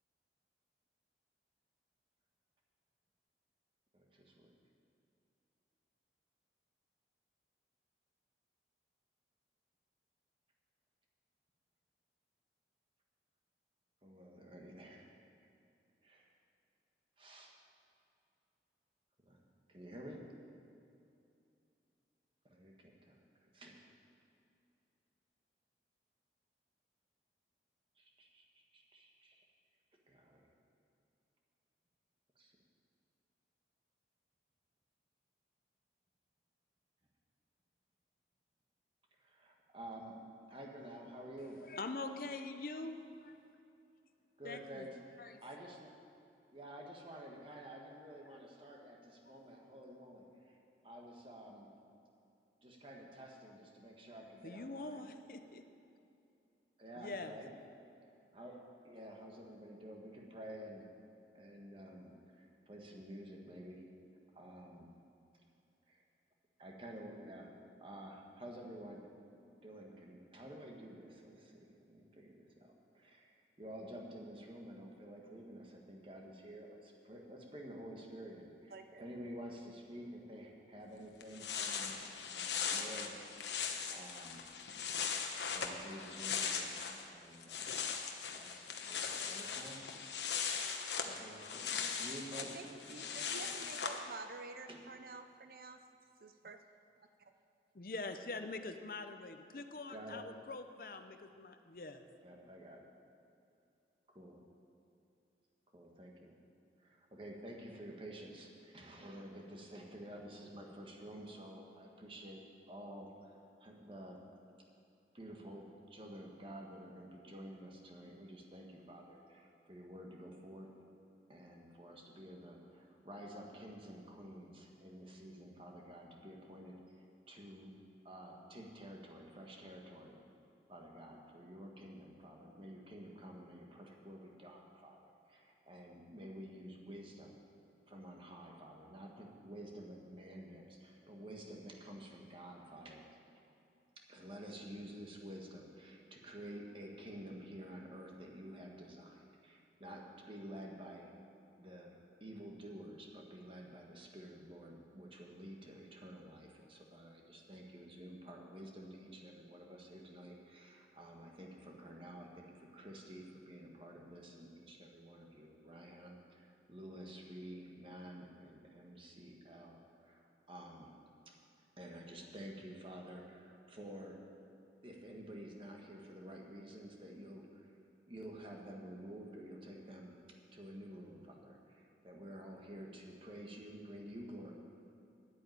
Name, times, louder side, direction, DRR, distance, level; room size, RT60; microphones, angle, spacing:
voice 1, 3.9-4.5 14.0-15.3 16.0-16.3 17.2-17.6 19.2-19.4 19.7-20.2 22.4-23.2 23.5-23.8 28.0-29.4 30.1-30.4 32.3-32.5 39.2-40.1 40.5-41.6 44.4-45.9 46.5-50.6 50.8-51.7 52.6-55.1 56.8-57.5 58.3-58.6 58.8-60.9 61.3-63.8 64.3-64.9 65.9-66.0 66.6-67.5 67.8-69.0 69.6-82.0 82.2-83.5 83.9-84.4 85.5-86.8 87.1-87.8 88.3-89.8 91.0-93.5 94.7-94.8 99.9-100.2 102.2-102.9 104.1-104.4 105.7-106.3 106.8-112.4 112.7-114.2 115.1-120.7 121.3-126.8 127.3-127.7 128.0-130.2 130.7-137.3 137.9-143.0 144.1-151.1 151.6-151.9 152.2-170.9 171.2-171.3 171.8-174.2 174.8-177.7 178.1-180.1 180.5-184.5, equal, 30° right, 1 dB, 1.4 m, -51 dB
voice 2, 41.7-43.4 44.4-44.9 45.2-45.4 54.4-55.6 57.0-57.4 97.7-102.0, left 3 dB, 50° left, 8 dB, 0.7 m, -44 dB
voice 3, 78.7-79.1 92.4-95.8 96.2-96.7 97.2-97.3, right 3 dB, 55° right, 8 dB, 0.5 m, -50 dB
sound 1, 80.9-81.0 81.2-87.1 87.3-94.0, left 6 dB, 85° left, 1.1 m, -39 dB
10.5 x 8.5 x 9.3 m, 2.6 s
head